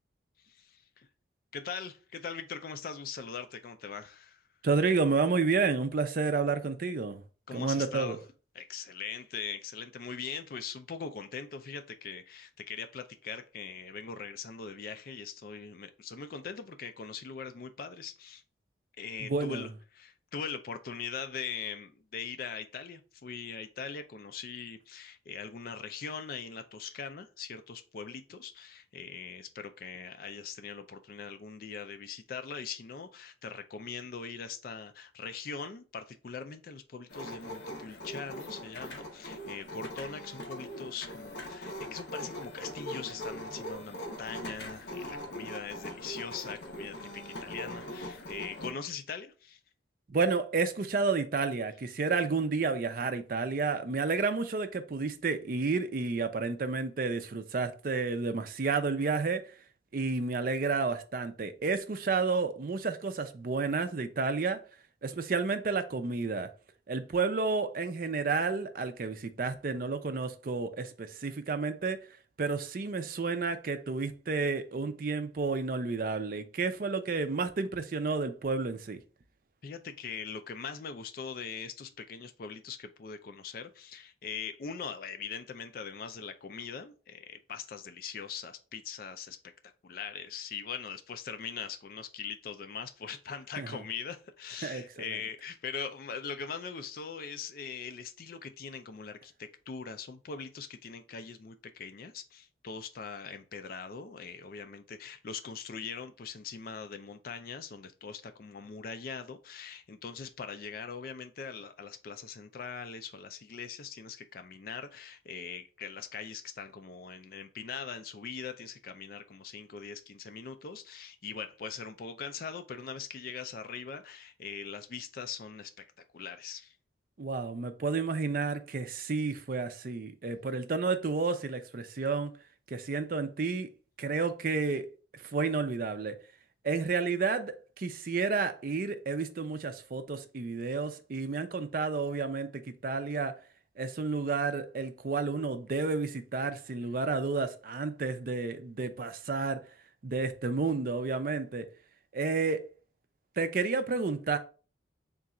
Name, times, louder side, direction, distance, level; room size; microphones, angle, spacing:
voice 1, 0.4-1.1 1.5-4.4 7.5-8.2 8.5-18.4 19.0-19.7 19.9-49.6 79.6-89.4 89.8-125.7 126.1-126.8, left 6 dB, 50° left, 0.3 m, -41 dB
voice 2, 4.6-7.2 7.5-8.2 19.2-19.7 50.1-59.5 59.9-64.6 65.0-66.5 66.9-72.1 72.4-79.0 93.6-93.8 94.6-95.2 127.2-132.3 132.7-133.7 134.0-134.9 135.1-136.2 136.6-143.4 143.8-149.6 150.0-151.7 152.1-152.6 153.4-154.4, right 4 dB, 50° right, 0.4 m, -31 dB
sound 1, 37.1-48.7, left 1 dB, 65° left, 0.9 m, -41 dB
3.8 x 2.4 x 4.1 m
head